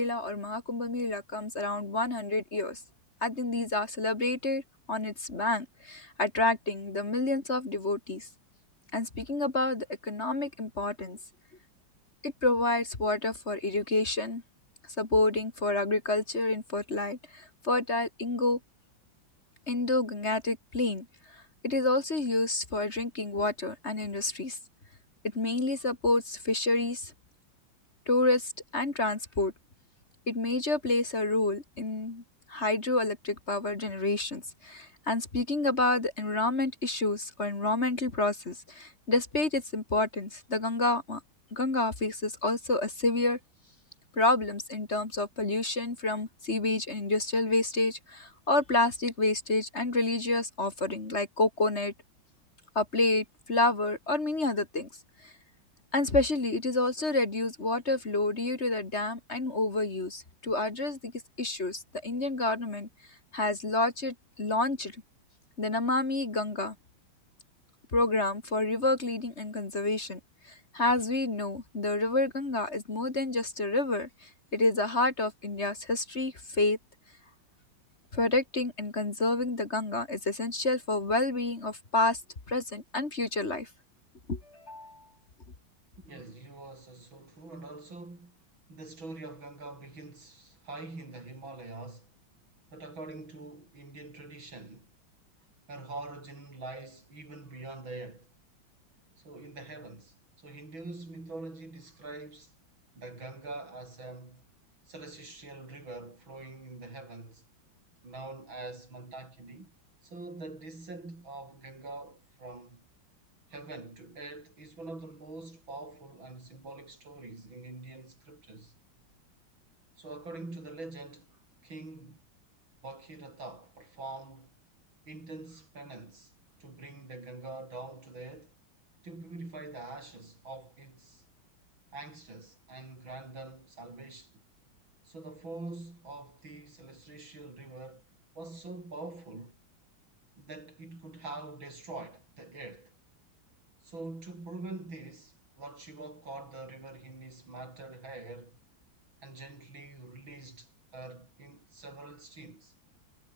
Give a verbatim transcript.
or Mahakumbh Mela comes around one hundred years. Attendees are celebrated on its bank, attracting the millions of devotees. And speaking about the economic importance, it provides water for irrigation, supporting for agriculture in fertile, fertile Indo, Indo-Gangetic plain. It is also used for drinking water and industries. It mainly supports fisheries, tourists, and transport. It major plays a role in hydroelectric power generations. And speaking about the environment issues or environmental process, despite its importance, the Ganga, Ganga faces also a severe problems in terms of pollution from sewage and industrial wastage or plastic wastage and religious offering like coconut, a plate, flower, or many other things. And especially, it is also reduced water flow due to the dam and overuse. To address these issues, the Indian government has launched, launched the Namami Ganga program for river cleaning and conservation. As we know, the river Ganga is more than just a river. It is the heart of India's history, faith. Protecting and conserving the Ganga is essential for well-being of past, present, and future life. Yes, you are so, so true. And also, the story of Ganga begins high in the Himalayas, but according to Indian tradition, her origin lies even beyond the earth, so in the heavens. So Hindu's mythology describes the Ganga as a celestial river flowing in the heavens, known as Mantakini. So the descent of Ganga from heaven to earth is one of the most powerful and symbolic stories in Indian scriptures. So according to the legend, King Bhagirath performed intense penance to bring the Ganga down to the earth to purify the ashes of its ancestors and grant them salvation. So the force of the celestial river was so powerful that it could have destroyed the earth. So to prevent this, Lord Shiva caught the river in his matted hair and gently released her in several streams.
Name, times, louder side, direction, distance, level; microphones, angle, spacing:
voice 1, 0.0-2.8 3.2-4.6 4.9-8.3 8.9-11.2 12.2-14.4 15.0-18.6 19.7-21.1 21.6-24.6 25.3-27.1 28.1-29.5 30.3-32.2 32.5-41.2 41.5-43.4 44.2-51.9 52.7-54.9 55.2-55.3 55.9-61.1 61.4-62.9 63.3-64.9 65.6-66.7 67.9-70.2 70.7-76.8 78.1-82.2 82.5-83.7 84.3-85.0, left 2 dB, 35° left, 2.7 m, -29 dB
voice 2, 86.0-88.4 88.7-92.1 92.7-94.9 95.7-98.3 99.2-102.5 103.0-104.5 104.9-107.4 108.0-109.7 110.0-112.9 113.5-118.7 120.0-122.2 122.8-124.5 125.1-126.3 126.6-128.5 129.0-131.2 131.9-134.4 135.0-138.0 138.3-139.6 140.4-142.9 143.8-148.6 149.2-152.7, right 2 dB, 80° right, 8.0 m, -45 dB
omnidirectional pair, 2.1 m